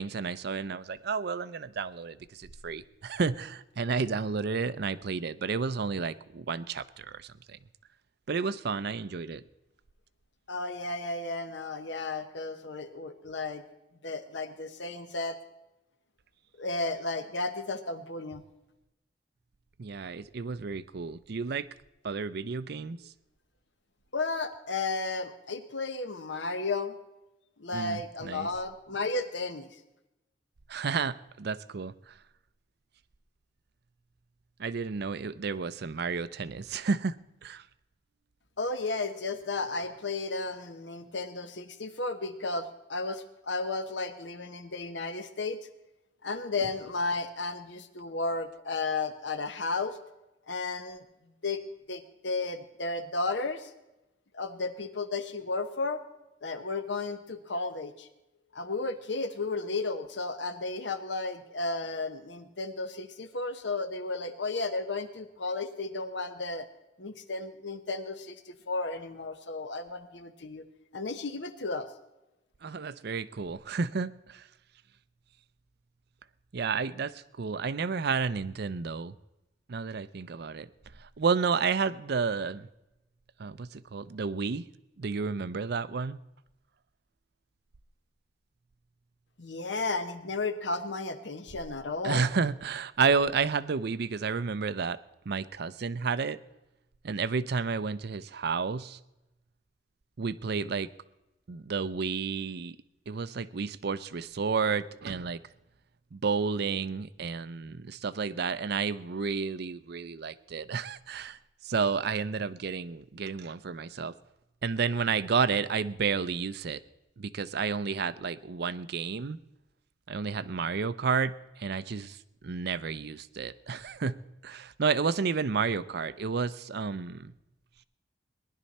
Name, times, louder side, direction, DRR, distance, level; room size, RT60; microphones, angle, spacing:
voice 1, 0.0-7.6 8.3-9.4 19.8-21.7 22.0-23.1 27.7-28.5 30.7-32.2 34.6-37.7 72.6-74.5 76.5-79.2 79.7-80.7 80.9-82.7 83.4-84.6 85.0-86.2 92.0-95.0 95.3-96.4 97.0-99.0 100.2-100.9 101.5-102.8 103.1-105.4 106.1-114.1 114.6-116.8 117.2-119.4 120.1-124.2 124.4-127.3, right 5 dB, 60° right, 16 dB, 0.5 m, -31 dB
voice 2, 10.5-13.6 14.0-15.4 16.6-18.4 24.1-26.9 27.6-29.8 38.6-45.6 46.2-50.0 50.5-51.0 51.4-51.6 51.9-53.7 54.3-56.0 56.4-58.1 58.5-66.7 67.0-70.6 70.9-71.9 89.4-92.3, left 3 dB, 80° left, 9 dB, 1.1 m, -33 dB
19.5 x 11.0 x 4.2 m, 0.96 s
head